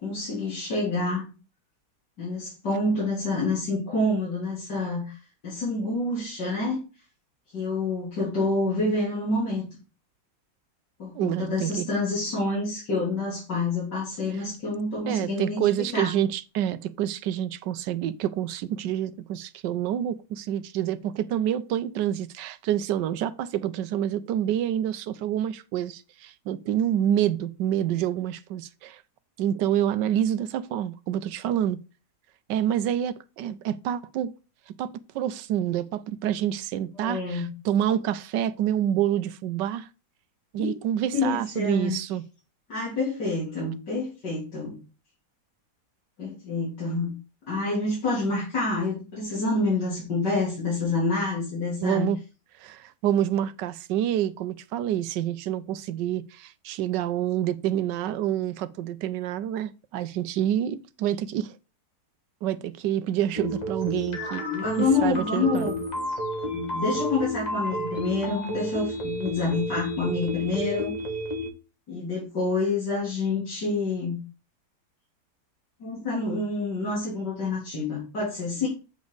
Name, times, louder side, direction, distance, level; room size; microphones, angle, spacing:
voice 1, 0.0-1.3 2.2-5.2 5.4-6.8 7.5-9.6 11.0-16.2 32.6-32.7 37.0-37.5 40.6-40.7 41.1-42.0 42.7-44.8 46.2-47.1 47.5-52.1 64.2-65.8 66.4-70.9 71.9-74.2 75.8-78.7, left 3 dB, 75° left, 4.0 m, -27 dB
voice 2, 11.1-11.9 15.1-29.0 29.4-31.8 32.5-34.3 34.7-34.9 35.1-39.9 40.5-42.2 51.8-52.2 52.6-61.6 62.4-64.4 64.8-65.7, right 11 dB, 90° right, 1.3 m, -27 dB
sound 1, 63.4-71.5, equal, 25° left, 1.4 m, -31 dB
8.1 x 5.2 x 3.9 m
omnidirectional pair, 1.9 m